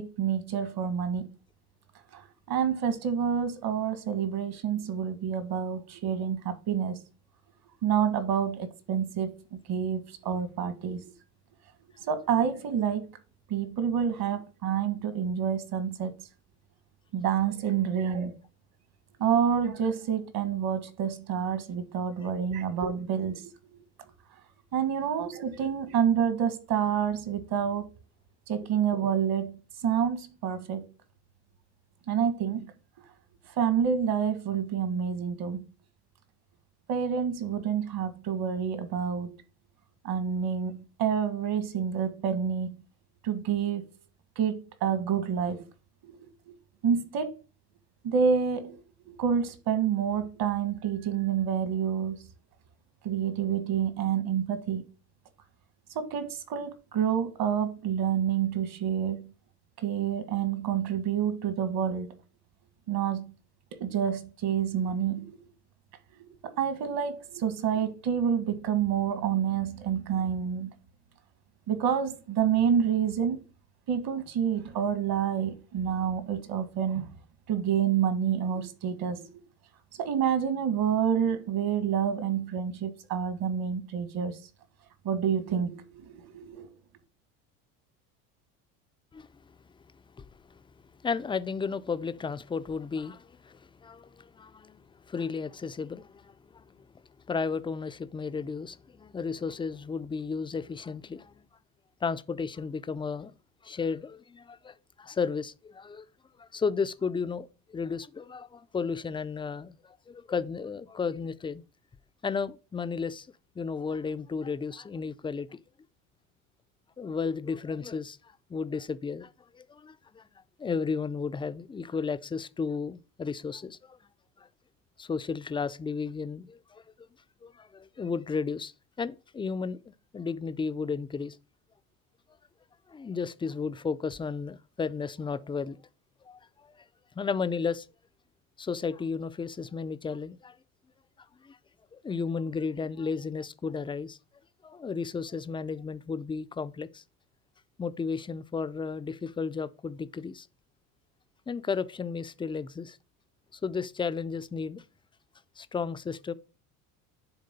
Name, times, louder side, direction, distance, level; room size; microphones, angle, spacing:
voice 1, 0.0-1.3 2.1-7.0 7.8-9.4 9.7-11.1 12.0-13.1 13.5-16.2 17.1-18.4 19.2-23.5 24.7-27.9 28.5-30.9 32.1-32.7 33.6-35.7 36.9-39.4 40.0-42.8 43.2-43.9 44.4-45.6 46.0-46.5 46.8-47.4 48.0-48.8 49.1-52.2 53.0-54.8 55.9-59.3 59.8-62.2 62.9-63.3 63.7-65.4 66.2-70.7 71.7-73.4 73.9-77.1 77.5-79.3 80.0-84.4 85.0-86.7, right 8 dB, 55° right, 1.6 m, -28 dB
voice 2, 90.2-90.6 91.0-96.8 97.3-101.4 102.0-103.3 103.6-106.0 106.4-111.6 112.2-113.3 113.6-115.6 117.0-120.3 120.6-124.0 124.4-124.5 125.0-126.8 127.4-131.4 132.9-135.8 136.2-136.8 137.1-137.9 138.6-140.6 141.4-141.6 141.9-144.2 144.6-147.0 147.8-150.5 151.5-153.0 153.5-154.8 155.6-156.3, left 5 dB, 10° left, 0.4 m, -34 dB
9.8 x 3.7 x 5.2 m
hypercardioid pair, 75°, 43 cm